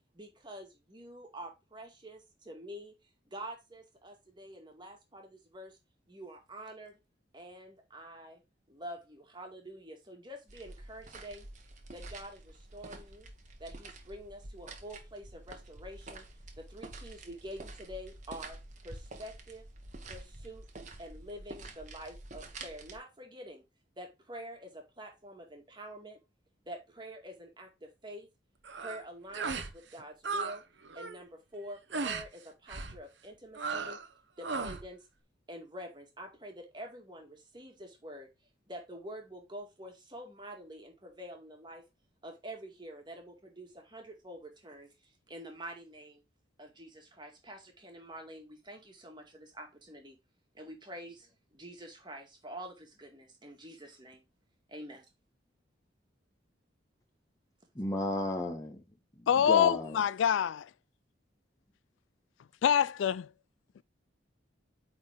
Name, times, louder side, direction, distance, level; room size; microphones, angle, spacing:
voice 1, 0.1-2.9 3.3-5.8 6.1-7.0 7.3-8.4 8.7-11.5 11.9-13.3 13.6-16.3 16.6-19.7 20.0-20.7 21.0-23.6 24.0-26.2 26.6-28.3 28.8-30.6 30.9-34.0 34.4-35.1 35.5-38.3 38.7-41.8 42.2-46.2 46.6-50.2 50.5-54.2 54.7-55.1, equal, 25° right, 2.0 m, -47 dB
sound 1, 10.5-23.0, right 2 dB, 40° right, 1.3 m, -48 dB
sound 2, 28.6-29.0 29.3-29.7 30.0-30.6 30.8-31.2 31.9-32.3 32.7-33.0 33.5-34.1 34.4-34.8, right 4 dB, 70° right, 1.0 m, -36 dB
voice 2, 57.7-58.8 59.2-60.0, left 2 dB, 15° left, 1.4 m, -33 dB
voice 3, 59.3-60.7 62.6-63.3, left 8 dB, 80° left, 0.3 m, -26 dB
8.8 x 4.1 x 3.7 m
head